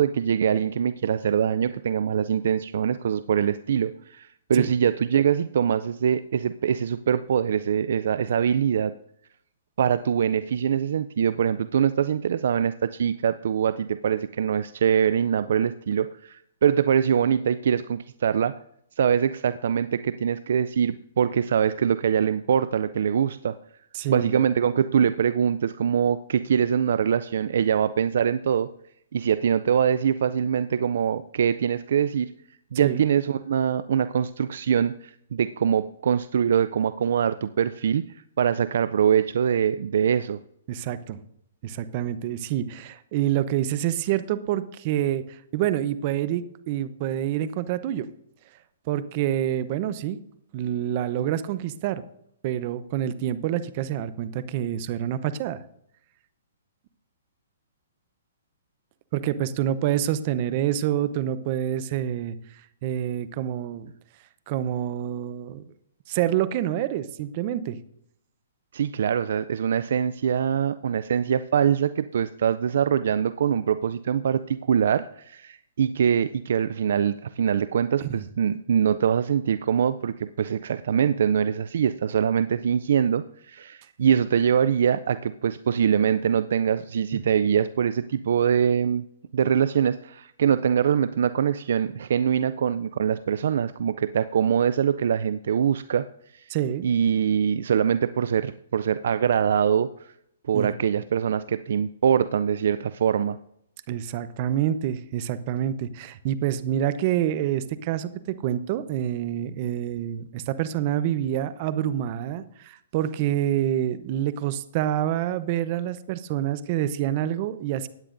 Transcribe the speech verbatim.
de que llegue alguien que me quiera hacer daño, que tenga malas intenciones, cosas por el estilo. Pero si Sí, ya tú llegas y tomas ese, ese, ese superpoder, ese, esa, esa habilidad para tu beneficio en ese sentido, por ejemplo, tú no estás interesado en esta chica, tú a ti te parece que no es chévere ni nada por el estilo, pero te pareció bonita y quieres conquistarla, sabes exactamente qué tienes que decir porque sabes qué es lo que a ella le importa, lo que le gusta. sí, Básicamente, con que tú le preguntes como qué quieres en una relación, ella va a pensar en todo y si a ti no te va a decir fácilmente como qué tienes que decir, ya sí, tienes una, una construcción de cómo construir o de cómo acomodar tu perfil para sacar provecho de, de eso. exacto, exactamente, sí. Y lo que dices es cierto porque, y bueno, y puede ir, y puede ir en contra tuyo, porque, bueno, sí, la logras conquistar, pero con el tiempo la chica se va a dar cuenta que eso era una fachada. Porque pues tú no puedes sostener eso, tú no puedes eh, eh, como, como ser lo que no eres, simplemente. Sí, claro, o sea, es una esencia, una esencia falsa que tú estás desarrollando con un propósito en particular y que, y que al final, a final de cuentas, pues n- no te vas a sentir cómodo porque pues exactamente no eres así, estás solamente fingiendo y eso te llevaría a que pues posiblemente no tengas, si, si te guías por ese tipo de, de relaciones, que no tengas realmente una conexión genuina con, con las personas, como que te acomodes a lo que la gente busca Sí, y solamente por ser, por ser agradado por mm, aquellas personas que te importan de cierta forma. exactamente, exactamente. Y pues mira que eh, este caso que te cuento, eh, eh, esta persona vivía abrumada porque le costaba ver a las personas que decían algo y así.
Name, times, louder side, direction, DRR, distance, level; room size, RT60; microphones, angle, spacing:
voice 1, 0.0-8.9 9.8-18.5 19.0-23.6 24.1-28.7 29.1-32.3 32.7-38.0 38.4-40.4 68.7-89.0 89.3-96.1 96.3-96.5 96.8-100.1 100.5-103.4, right 8 dB, 65° right, 14 dB, 0.4 m, -23 dB
voice 2, 23.9-24.3 32.7-33.0 40.7-41.2 41.6-48.1 48.9-50.2 50.5-52.0 52.4-55.6 59.1-62.4 62.8-63.9 64.5-65.6 66.1-67.8 78.0-78.2 87.1-87.2 96.5-96.8 100.5-100.7 103.9-117.9, right 11 dB, 40° right, 14 dB, 0.8 m, -27 dB
16.0 x 10.0 x 2.6 m, 0.73 s
hypercardioid pair, 135°, 0 cm